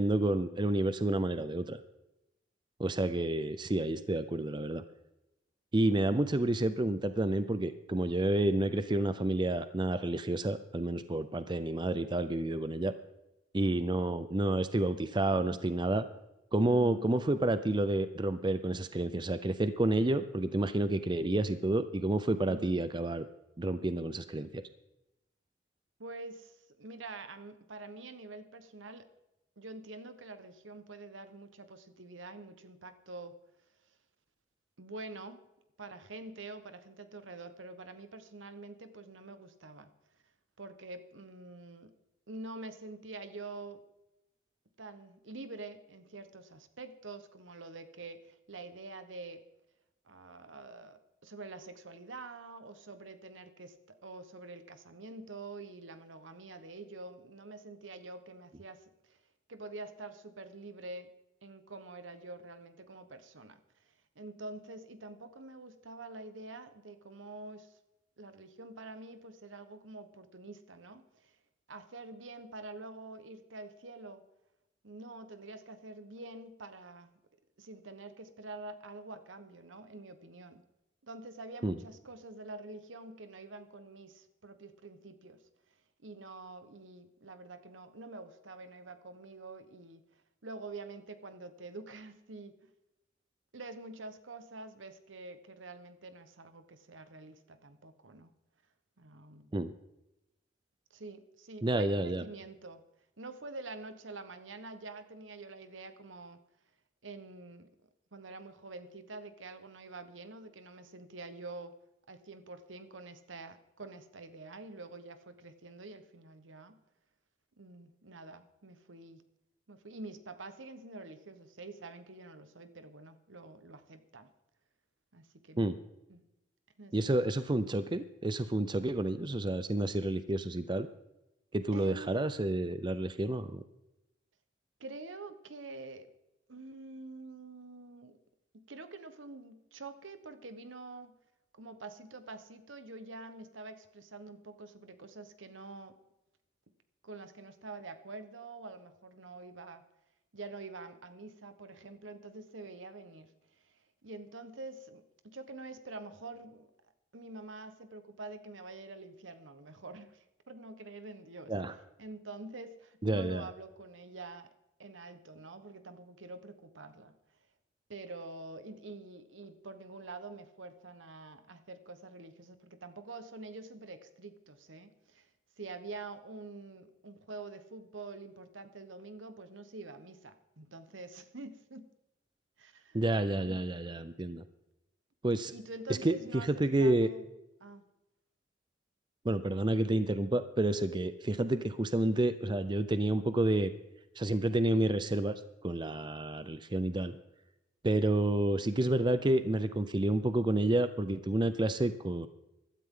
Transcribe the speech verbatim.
con el universo de una manera o de otra. O sea que sí, ahí estoy de acuerdo, la verdad. Y me da mucha curiosidad preguntarte también, porque como yo he- no he crecido en una familia nada religiosa, al menos por parte de mi madre y tal, que he vivido con ella, y no, no estoy bautizado, no estoy nada, ¿cómo, cómo fue para ti lo de romper con esas creencias? O sea, crecer con ello, porque te imagino que creerías y todo, ¿y cómo fue para ti acabar rompiendo con esas creencias? Pues mira, a m- para mí a nivel personal, yo entiendo que la religión puede dar mucha positividad y mucho impacto bueno para gente o para gente a tu alrededor, pero para mí personalmente pues no me gustaba, porque mm, no me sentía yo tan libre en ciertos aspectos, como lo de que la idea de ah, sobre la sexualidad o sobre tener que est- o sobre el casamiento y la monogamia de ello, no me sentía yo que me hacías que podía estar súper libre en cómo era yo realmente como persona. Entonces, y tampoco me gustaba la idea de cómo es la religión para mí, pues era algo como oportunista, ¿no? Hacer bien para luego irte al cielo. No, tendrías que hacer bien para sin tener que esperar algo a cambio, ¿no? En mi opinión. Entonces había Hmm. muchas cosas de la religión que no iban con mis propios principios y no y la verdad que no no me gustaba y no iba conmigo y luego obviamente cuando te educas y lees muchas cosas ves que, que realmente no es algo que sea realista tampoco, ¿no? Am, Hmm. Sí, sí, Ya, fue ya, ya. crecimiento. No fue de la noche a la mañana, ya tenía yo la idea como en cuando era muy jovencita de que algo no iba bien o de que no me sentía yo al cien por ciento con esta, con esta idea y luego ya fue creciendo y al final ya mm, nada, me fui, me fui. Y mis papás siguen siendo religiosos, ¿eh? Y saben que yo no lo soy, pero bueno, lo, lo aceptan. Así que Hmm. bien, mm, en ¿Y ese eso, eso fue un sentido. choque? ¿Eso fue un choque con ellos? O sea, siendo así religiosos y tal, que tú lo Em, dejaras, eh, la religión o... Creo que... mm, creo que no fue un choque porque vino como pasito a pasito. Yo ya me estaba expresando un poco sobre cosas que no, con las que no estaba de acuerdo o a lo mejor no iba, ya no iba a, a misa, por ejemplo, entonces se veía venir. Y entonces, choque no es, pero a lo mejor mi mamá se preocupa de que me vaya a ir al infierno, a lo mejor, por no creer en Dios. Ya, Entonces, ya, no lo ya. hablo con ella en alto, ¿no? Porque tampoco quiero preocuparla. Pero, y, y- y por ningún lado me fuerzan a, a hacer cosas religiosas, porque tampoco son ellos súper estrictos, ¿eh? Si había un, un juego de fútbol importante el domingo, pues no se iba a misa. Entonces, Ya, ya, ya, ya, ya, entiendo. ¿y tú Pues es que entonces no has fíjate estado... que, Ah, bueno, perdona que te interrumpa, pero eso que, fíjate que justamente, o sea, yo tenía un poco de, o sea, siempre he tenido mis reservas con la religión y tal, pero sí que es verdad que me reconcilié un poco con ella porque tuve una clase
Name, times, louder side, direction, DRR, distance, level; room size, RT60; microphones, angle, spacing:
voice 1, 0.0-1.8 2.8-4.8 5.7-12.9 13.5-16.1 16.5-23.3 23.6-24.6 81.6-81.7 99.5-99.7 101.6-102.2 125.6-125.8 126.9-130.9 131.5-133.6 161.5-161.7 163.0-163.4 182.9-184.4 185.2-185.5 186.0-187.1 189.2-193.7 194.2-195.4 195.6-197.2 197.8-202.3, right 1 dB, 25° right, 12 dB, 0.5 m, -30 dB
voice 2, 16.7-17.1 22.4-22.9 26.0-29.1 29.6-33.3 34.8-35.4 35.8-39.9 40.6-41.9 42.3-43.8 44.8-49.4 50.0-59.2 59.5-61.1 61.4-63.6 64.1-67.8 68.2-71.4 71.7-74.2 74.8-77.1 77.6-80.6 81.0-85.4 86.0-92.7 93.5-98.3 99.0-99.6 100.9-102.8 103.2-106.4 107.0-107.7 108.1-111.7 112.1-116.8 117.6-119.2 119.7-124.3 125.1-125.8 126.1-126.3 126.8-127.2 131.7-132.3 134.8-136.1 136.5-138.2 138.5-141.1 141.5-146.0 147.0-149.8 150.3-156.7 157.1-161.5 162.0-164.5 164.8-167.1 167.9-175.3 175.6-181.9 182.6-183.0 183.3-183.5 185.5-187.3 187.6-187.8, right 3 dB, 85° right, 11 dB, 1.2 m, -47 dB
15.5 x 12.5 x 3.8 m, 0.90 s
head